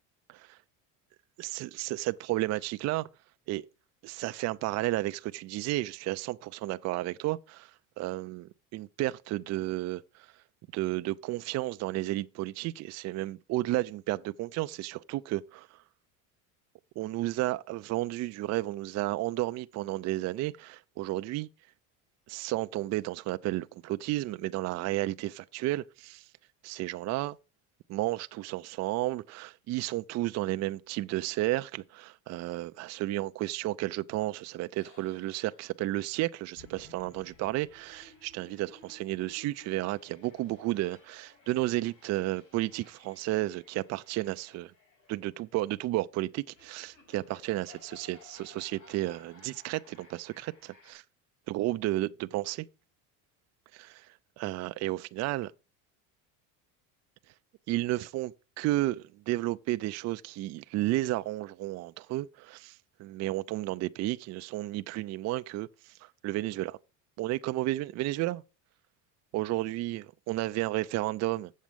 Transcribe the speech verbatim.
C'est- c'est- cette problématique-là, et ça fait un parallèle avec ce que tu disais, et je suis à cent pour cent d'accord avec toi, euh, une perte de, de, de confiance dans les élites politiques, et c'est même au-delà d'une perte de confiance, c'est surtout que on nous a vendu du rêve, on nous a endormis pendant des années. Aujourd'hui, sans tomber dans ce qu'on appelle le complotisme, mais dans la réalité factuelle, ces gens-là mangent tous ensemble, ils sont tous dans les mêmes types de cercles. Euh, bah, celui en question auquel je pense, ça va être le, le cercle qui s'appelle le siècle. Je ne sais pas si tu en as entendu parler. Je t'invite à te renseigner dessus. Tu verras qu'il y a beaucoup, beaucoup de, de nos élites euh, politiques françaises qui appartiennent à ce, de, de tout, bord- de tout bord politique, qui appartiennent à cette société, société euh, discrète et non pas secrète, de groupe de, de, de pensée. Euh, et au final, ils ne font que développer des choses qui les arrangeront entre eux, mais on tombe dans des pays qui ne sont ni plus ni moins que le Venezuela. On est comme au Vésu- Venezuela. Aujourd'hui, on avait un référendum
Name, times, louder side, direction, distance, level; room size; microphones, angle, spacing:
voice 1, 1.4-3.1 3.5-3.7 4.0-7.7 8.0-10.3 10.7-15.8 17.0-21.5 22.3-26.2 26.6-27.4 27.9-44.7 45.1-51.0 51.5-52.7 53.7-54.1 54.4-55.5 57.7-66.8 67.2-68.4 69.3-71.5, right 17 dB, 45° right, 0.4 m, -32 dB
sound 1, 34.8-50.9, left 4 dB, 55° left, 5.4 m, -58 dB
7.4 x 7.3 x 5.2 m
cardioid pair, 120°, 39 cm